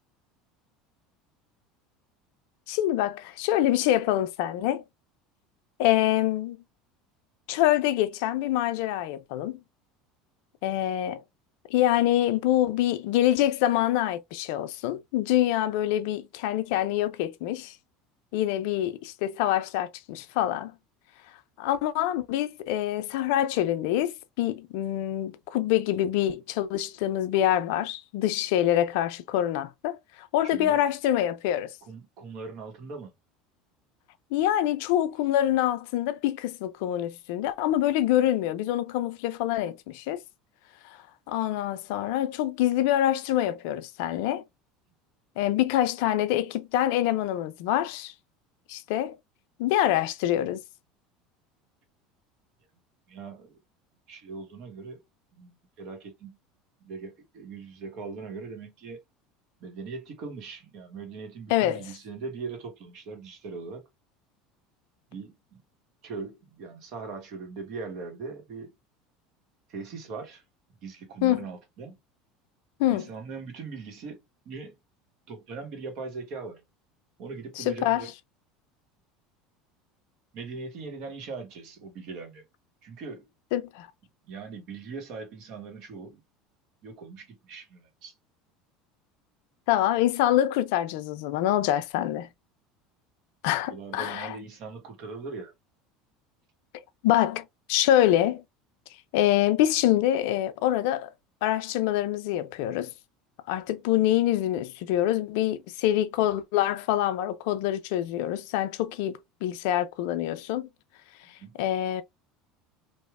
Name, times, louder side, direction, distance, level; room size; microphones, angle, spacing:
voice 1, 2.7-4.8 5.8-6.6 7.5-9.6 10.6-11.2 11.7-17.7 18.3-20.7 21.6-31.7 34.3-40.2 41.3-44.4 45.4-48.1 48.7-49.2 49.6-50.6 61.5-61.8 71.2-71.4 72.8-73.0 77.6-78.0 83.5-83.9 89.7-92.3 93.4-94.4 97.0-98.4 99.1-101.1 101.4-102.9 103.5-110.7 111.6-112.0, left 13 dB, 70° left, 0.3 m, -25 dB
voice 2, 30.4-30.8 31.9-33.1 53.1-53.6 54.1-55.0 55.3-56.4 56.8-59.0 59.6-63.9 65.1-65.6 66.0-68.7 69.7-70.4 70.8-72.0 72.9-74.8 75.3-76.6 77.2-78.1 80.3-82.4 82.8-83.3 84.2-86.2 86.8-88.1 93.7-95.5 111.2-111.6, right 4 dB, 60° right, 1.0 m, -40 dB
2.9 x 2.0 x 2.3 m
hypercardioid pair, 80°, 0 cm